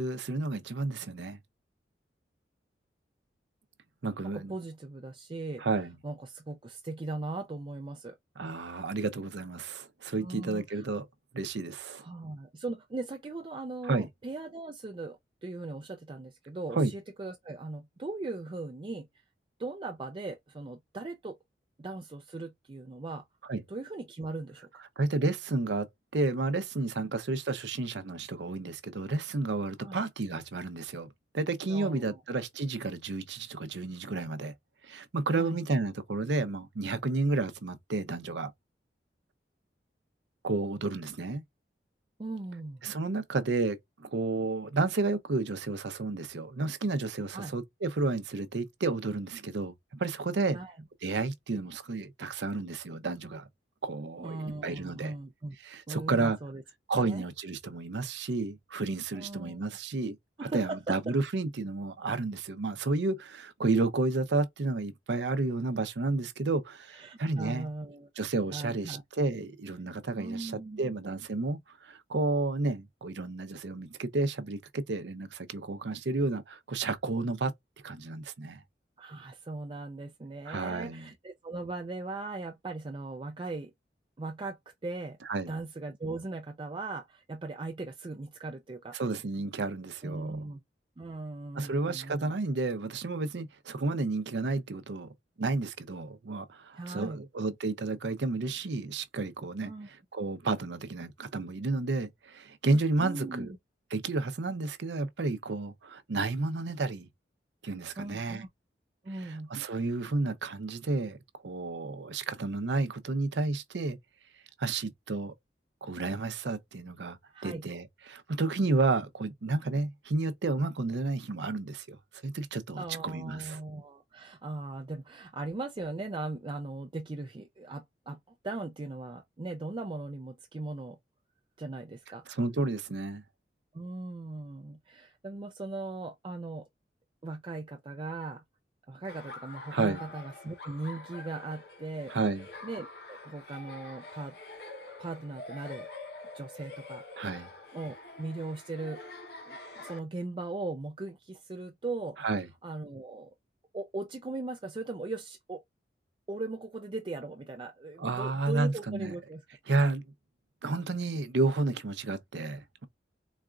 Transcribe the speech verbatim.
うするのが一番ですよね。ま、ぐなんかポんジティブだし、はい。なんかすごく素敵だなと思います。ああ、ありがとうございます。そう言っていただうん。けると嬉しいです。はい。その、ね、先ほどあの、はい。ペアダンスのという風におっしゃってたんですけど、はい。教えてください。あの、どういう風に、どんな場で、その、誰とダンスをするっていうのは、はい。どういう風に決まるんでしょうか？大体レッスンがあって、ま、レッスンに参加する人は初心者の人が多いんですけど、レッスンが終わるとはい。パーティーが始まるんですよ。だいたい金曜日だっあたらしちじからじゅういちじとかじゅうにじぐらいまで、ま、クあ、はい。ラブみたいなところで、ま、にひゃくにんぐらい集まって、男女がこう踊るんですね。うんうん。その中で、こう、男性がよく女性を誘うんですよ。の好きな女性をはい。誘ってフロアに連れて行って踊るんですけど、やっぱりそこではい。出会いっていうのもすごいたくさんあるんですよ。男女がうこういっぱいいるのんで。うんうん。うん、そっからそうです恋にね。落ちる人もいますし、不倫する人もいうん。ますし、はたやダブル不倫っていうのもあるんですよ。ま、そういうこう色恋沙汰っていうのがいっぱいあるような場所なんですけど、やはりあね、女性はおあ、しゃれしはいはい。て、いろんな方がういらっしゃって、ま、ん。男性もこうね、こういろんな女性を見つけて喋りかけて連絡先を交換しているような、こう社交の場って感じなんですね。ああ、そうなんですね。はい。で、その場ではやっぱりその若い若くてはい。ダンスが上手な方は、やっぱり相手がすぐ見つかるっていうか。そうですね、人気あるんですうーよ。ん。うんうま、それは仕んうんうん。方ないんで、私も別にそこまで人気がないっていうことないんですけど、ま、そはい。う踊っていただく相手もいるし、しっかりこうね、うん。こうパートナー的な方もいるので、現状にう満足ん。できるはずなんですけど、やっぱりこう、ないものねだりっていうんですうんうん。かね。うん。ま、そういう風な感じで、こう仕方のないことに対して、あ、嫉妬、こう羨ましさっていうのが出はい。て、ま、時にはこうなんかね、日によってはうまく踊れない日もあるんですよ。そういう時ちょっとあ落ち込みます。あ、ああ、でもありますよね、なんあの、できる日、アアップダウンっていうのは、ね、どんなものにもつきものじゃないですか。その通りですね。うーん。でもその、あの、若い方が若い方っていうか、ま、他はい。の方がすごく人気があって、はい。で、他のパパートナーとなる女性とかはい。を魅了してる、その現場を目撃すると、はい。あの、お落ち込みますか？それとも、よし、お俺もここで出てやろうみたいな、え、どああ、なんですどういう方向に動かね。きますか？いや、ほんとに両方の気持ちがあって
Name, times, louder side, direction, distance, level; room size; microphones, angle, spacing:
voice 1, 0.0-1.4 4.0-4.5 5.6-5.9 8.4-11.1 11.3-12.0 13.8-14.1 16.7-16.9 23.5-23.6 25.0-25.9 26.1-31.1 31.3-34.5 34.8-38.5 40.4-41.4 42.8-50.6 51.0-53.5 53.8-55.1 55.6-56.4 56.9-67.7 68.2-77.5 77.8-78.6 80.5-81.1 85.3-85.5 88.9-90.4 91.5-95.1 95.4-103.5 103.9-107.1 107.6-108.4 109.1-111.2 111.4-114.0 114.6-115.3 115.8-117.2 117.4-122.0 122.2-123.6 132.3-133.2 139.7-140.0 142.1-142.5 147.2-147.5 152.2-152.5 158.0-159.1 159.7-160.0 160.6-162.9, right 3 dB, 85° right, 0.6 m, -31 dB
voice 2, 4.3-5.6 6.0-8.2 10.2-10.9 12.0-19.1 19.6-21.4 21.8-23.2 23.7-24.8 29.8-30.0 31.7-32.2 35.3-35.6 42.2-42.8 47.3-47.5 50.5-50.7 54.2-55.6 55.9-56.6 57.0-57.2 59.1-59.6 60.4-61.1 66.9-68.1 68.5-69.0 70.2-70.9 79.0-83.7 84.2-85.2 85.5-89.0 90.0-90.6 91.0-92.3 96.8-97.3 99.6-99.9 103.0-103.6 108.0-108.5 109.0-109.5 117.3-117.6 122.8-128.2 128.4-131.0 131.6-132.2 133.7-136.7 137.2-138.4 138.9-142.1 142.6-144.4 145.0-145.9 146.3-147.2 147.7-149.0 149.5-152.2 152.6-153.3 153.7-155.6 156.3-159.4, right 2 dB, 30° right, 0.4 m, -39 dB
Laughter, 139.1-150.0, left 2 dB, 60° left, 0.8 m, -46 dB
4.0 x 2.4 x 2.2 m
head